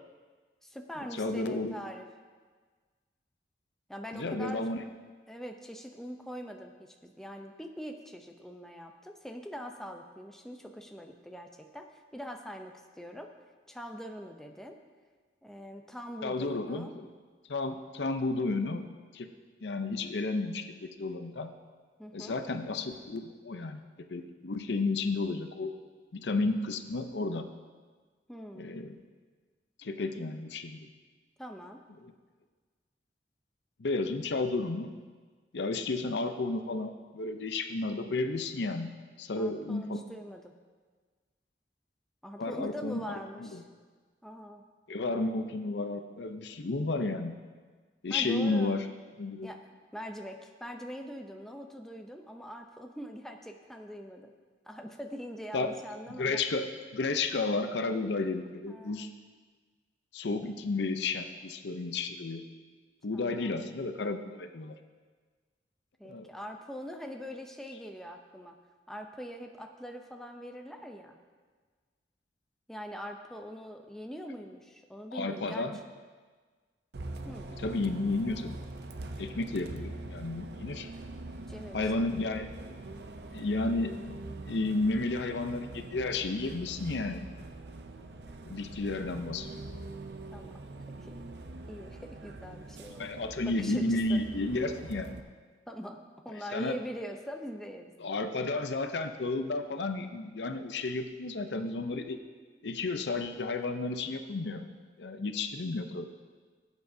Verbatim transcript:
Süpermiş senin Çağları tarif. Ya ben o güzel kadar vallahi. evet çeşit un koymadım hiçbir. Yani bir, bir çeşit unla yaptım. Seninki daha sağlıklıymış. Şimdi çok hoşuma gitti gerçekten. Bir daha saymak istiyorum. Çavdar unu dedin. Ee, tam buğday Çavdar unu. unu, tam, tam buğday unu ki yani hiç elenmemiş kepekli olanından. Hı E hı. zaten asıl bu o yani. Kepek bu şeyin içinde olacak. O vitamin kısmı orada. E, Hmm, Kepek yani bu şeyin. tamam. Beyaz un, çavdar unu. Ya istiyorsan arpa unu falan böyle değişik unlar da koyabilirsin yani. Sarı Arpa un unu hiç falan duymadım. var. Arpa unu da Arpa mı unu, arpa varmış? unu da. Aa. E var mı unu var. Arpa, bir sürü un var yani. E Ha şey unu var. doğru. Ya mercimek. Mercimeği duydum, nohutu duydum ama arpa ununu gerçekten duymadım. Arpa deyince yanlış Ta- anlama da. Greçka, Greçka var. Karabuğday dedikleri. Ha, Rus soğuk iklimde yetişen Rusların yetiştiriliyor. Buğday değil tamam. aslında da karabuğday diyorlar. Peki arpa unu hani böyle şey geliyor aklıma. Arpayı hep atları falan verirler ya. Yani arpa unu yeniyor muymuş? Onu bilmiyorum. Arpadan Gerçi. Hmm, e, tabii yeni yeniyor tabii. Ekmekle yapılıyor. Yani yenir. hiç yememiştim. Hayvanın yani yani e, memeli hayvanların yediği her şeyi yiyebilirsin yani. Bitkilerden bahsediyorum. Tamam. Peki. İyi. Güzel bir şey Yani oldu. atın Bakış yediği, ineği açısı. yediği yersin yani. Tamam. E Onlar sana yiyebiliyorsa biz de yeriz. arpadan zaten tohumdan falan yani o şey yapılıyor zaten. Biz onları e- ekiyoruz sadece hayvanlar için yapılmıyor. Yani yetiştirilmiyor tohum.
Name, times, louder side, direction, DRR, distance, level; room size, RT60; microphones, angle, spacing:
voice 1, 0.6-2.1 3.9-4.7 5.3-13.3 13.7-14.8 15.4-16.9 22.0-22.4 28.3-28.8 31.4-31.8 39.4-40.5 42.2-43.6 44.2-44.7 48.1-48.7 49.4-54.3 54.7-56.4 58.7-59.2 63.1-63.6 66.0-68.5 68.9-71.2 72.7-75.7 77.2-77.5 81.5-81.9 88.2-88.4 90.3-91.2 91.7-94.2 95.7-97.9, equal, 5° left, 3 dB, 0.6 m, -43 dB
voice 2, 1.2-1.8 4.1-4.8 16.2-17.1 17.5-18.9 19.1-19.3 19.6-21.5 22.1-23.8 24.1-25.7 26.1-27.4 28.6-29.0 29.8-30.9 32.0-32.1 33.8-34.9 35.5-38.9 39.2-40.0 42.4-43.6 44.9-47.3 48.0-48.8 49.2-49.5 55.5-55.7 56.1-59.1 60.1-62.4 63.0-64.7 66.0-66.3 75.1-75.8 77.6-78.6 79.2-80.9 81.7-82.5 83.3-84.0 84.4-87.2 88.4-89.6 93.0-95.1 96.5-96.8 98.0-102.2 102.6-104.6 105.0-106.1, left 3 dB, 75° left, 7 dB, 0.6 m, -32 dB
Bus, 76.9-95.2, right 2 dB, 65° right, 0.6 m, -43 dB
16.5 x 8.1 x 2.7 m, 1.5 s
head